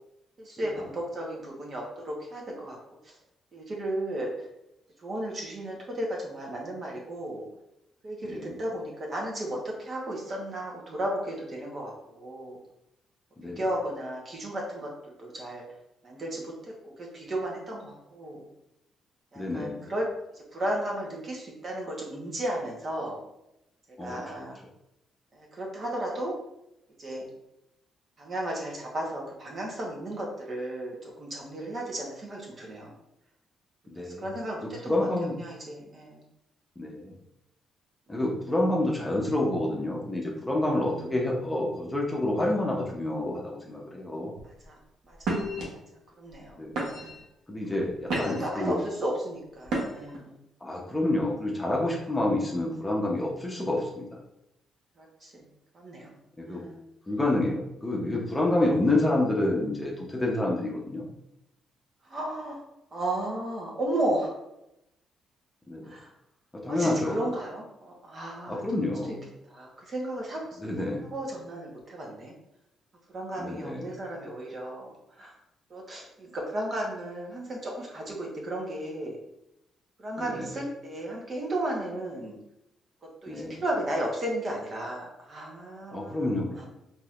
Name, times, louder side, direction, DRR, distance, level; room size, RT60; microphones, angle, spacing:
voice 1, 0.4-2.8 3.0-3.2 3.5-4.5 5.0-7.4 8.0-12.6 13.6-15.6 16.0-18.5 19.3-20.1 20.5-23.2 24.0-24.6 25.3-26.3 27.0-27.3 28.2-32.9 34.0-35.1 35.3-36.2 40.9-41.2 41.7-41.9 44.4-44.8 45.0-45.2 46.2-47.1 48.2-50.4 55.0-55.5 55.7-56.2 56.4-56.9 62.0-62.6 62.9-64.4 65.8-66.1 66.7-68.6 69.4-70.6 71.0-72.3 73.1-75.4 75.7-79.2 80.0-82.4 83.2-86.3 86.6-86.7, right 1 dB, 45° right, -1 dB, 1.1 m, -34 dB
voice 2, 19.4-19.9 24.0-24.1 33.9-34.2 34.6-35.3 36.8-37.2 38.1-44.4 46.6-46.7 47.5-48.7 50.6-54.2 56.4-56.6 57.1-61.1 65.7-66.0 66.6-67.3 68.5-69.2 70.6-71.0 73.4-73.8 80.2-80.5 83.3-83.5 85.9-86.6, left 1 dB, 15° left, -2 dB, 0.8 m, -28 dB
sound 1, 44.3-44.6 45.2-45.6 46.3-46.4 46.8-47.2 47.8-48.6 49.6-50.2, right 1 dB, 70° right, 1.2 m, -31 dB
4.0 x 2.8 x 2.5 m, 0.83 s
cardioid pair, 90°, 0 cm